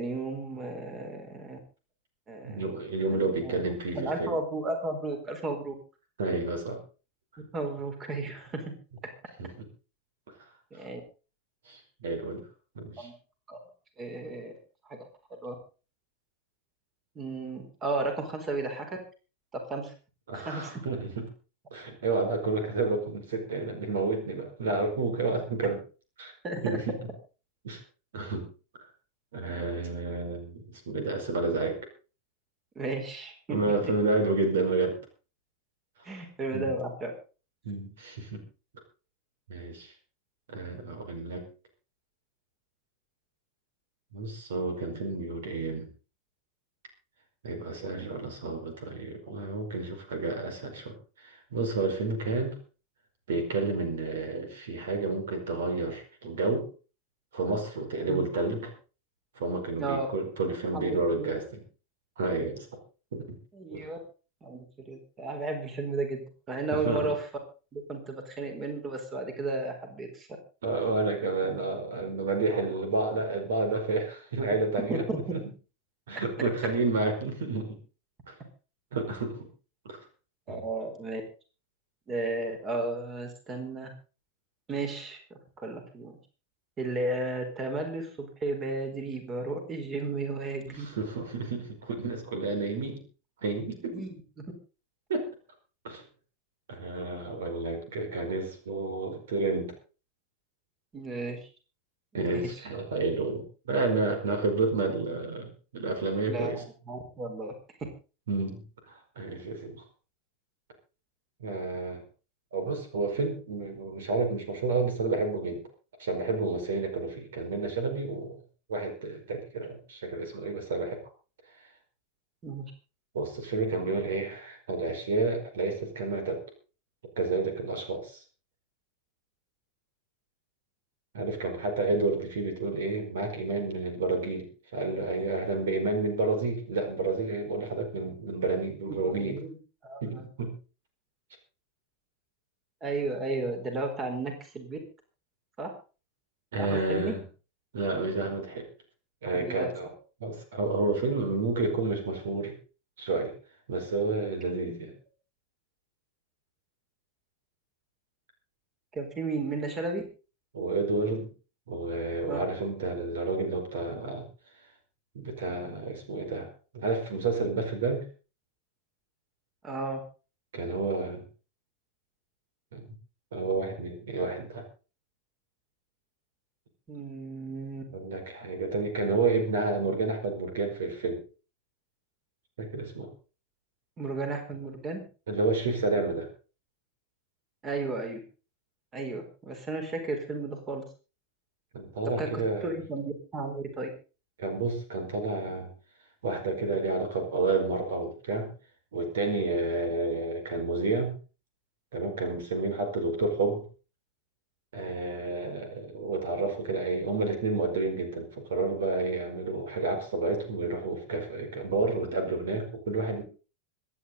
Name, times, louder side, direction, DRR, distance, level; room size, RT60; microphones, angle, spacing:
voice 1, 0.0-1.6 2.3-2.6 3.1-3.6 3.9-5.7 7.5-8.7 10.7-11.0 13.0-13.1 13.5-13.6 14.0-14.5 14.9-15.0 15.3-15.5 17.1-19.0 19.5-19.9 20.3-20.8 26.4-26.8 32.8-33.6 33.8-33.9 36.0-37.1 58.1-58.3 59.8-60.1 60.7-61.4 63.5-64.0 64.4-67.3 67.7-70.4 74.9-75.2 80.5-81.2 82.1-83.9 84.7-86.2 86.8-90.9 93.9-94.2 100.9-101.5 102.1-102.2 102.5-102.7 106.3-107.5 122.4-122.7 138.9-139.5 139.8-140.3 142.8-144.8 145.6-145.7 146.6-147.1 149.4-149.7 154.7-154.9 158.9-160.0 162.3-162.4 169.6-170.0 176.9-177.8 184.0-185.0 187.6-188.2 188.9-190.8 192.0-193.9, right 3 dB, 25° right, 5 dB, 4.4 m, -34 dB
voice 2, 2.4-4.4 6.2-6.8 9.4-9.5 11.7-12.4 12.7-13.1 20.3-21.3 21.7-25.8 26.2-26.3 26.6-27.0 27.6-27.8 28.1-28.5 29.3-31.8 33.5-35.0 36.5-36.7 37.6-38.4 39.5-39.9 40.5-41.4 44.1-45.9 47.4-52.6 53.3-56.7 57.3-58.7 59.4-61.6 62.2-62.7 63.1-63.3 63.7-63.9 66.7-67.1 70.6-75.4 76.1-77.8 78.3-78.4 78.9-79.5 79.8-80.0 80.5-80.6 90.7-93.0 93.4-94.0 95.1-95.3 95.8-96.0 96.7-99.7 102.1-106.6 108.3-109.8 111.4-112.0 112.5-115.6 116.0-118.4 118.7-121.0 123.1-126.4 127.2-128.2 131.1-139.4 140.0-140.5 146.5-147.2 147.7-148.7 149.2-149.9 150.2-152.6 153.0-153.3 153.7-154.9 160.5-161.3 161.7-164.3 165.1-168.0 170.5-171.2 172.7-172.9 173.3-174.6 177.9-181.2 182.6-183.1 185.3-186.3 191.7-192.7 194.4-195.7 196.2-198.5 198.9-201.1 201.9-203.6 204.7-213.2, right 3 dB, 60° right, 6 dB, 5.0 m, -30 dB
25.5 x 10.0 x 4.0 m, 0.35 s
figure-of-eight pair, 90°, 0 cm